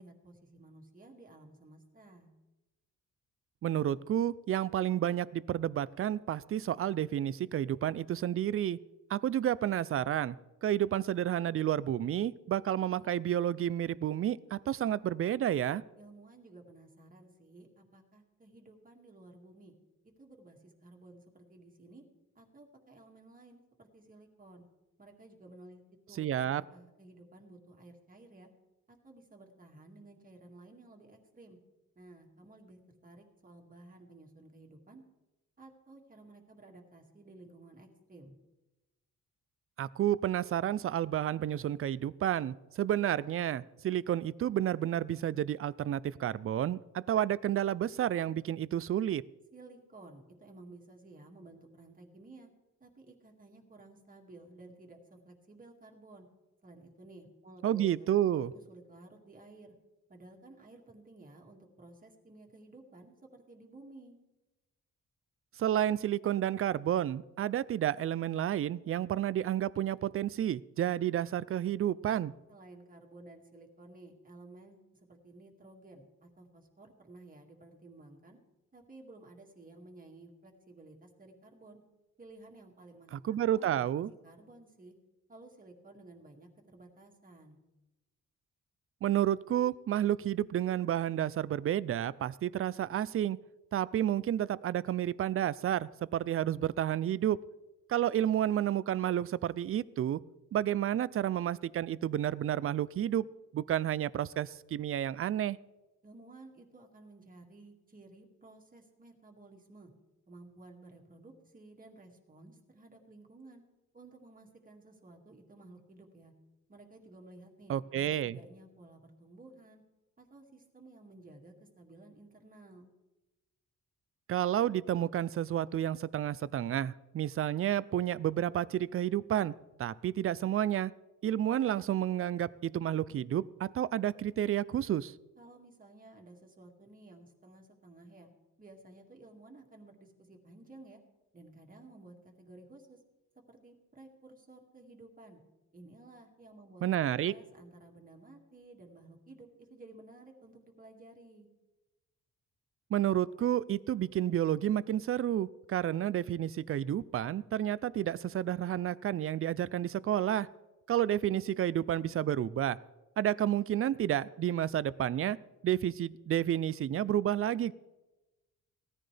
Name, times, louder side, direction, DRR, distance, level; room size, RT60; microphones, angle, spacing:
voice 1, 0.0-2.3 16.0-19.7 20.2-22.0 22.4-24.6 25.0-28.5 28.9-31.6 32.0-35.0 35.6-38.4 49.5-52.5 52.8-56.3 56.6-59.7 60.1-64.2 72.5-78.4 78.7-81.8 82.2-85.0 85.3-87.6 106.0-109.9 110.3-113.6 113.9-116.3 116.7-119.8 120.2-122.9 135.4-138.3 138.6-141.0 141.3-143.0 143.5-145.4 145.7-151.5, right 2 dB, 25° right, 1 dB, 2.1 m, -54 dB
voice 2, 3.6-8.8 9.1-10.4 10.6-15.8 26.2-26.6 39.8-49.2 57.6-58.5 65.6-72.3 83.1-84.1 89.0-93.4 93.7-97.4 97.9-100.2 100.5-103.2 103.5-105.6 117.7-118.4 124.3-129.5 129.8-130.9 131.2-135.1 146.8-147.3 152.9-160.5 160.9-162.8 163.2-165.4 165.6-167.7, right 11 dB, 45° right, 19 dB, 0.4 m, -30 dB
18.5 x 14.0 x 3.4 m, 1.1 s
cardioid pair, 125°, 32 cm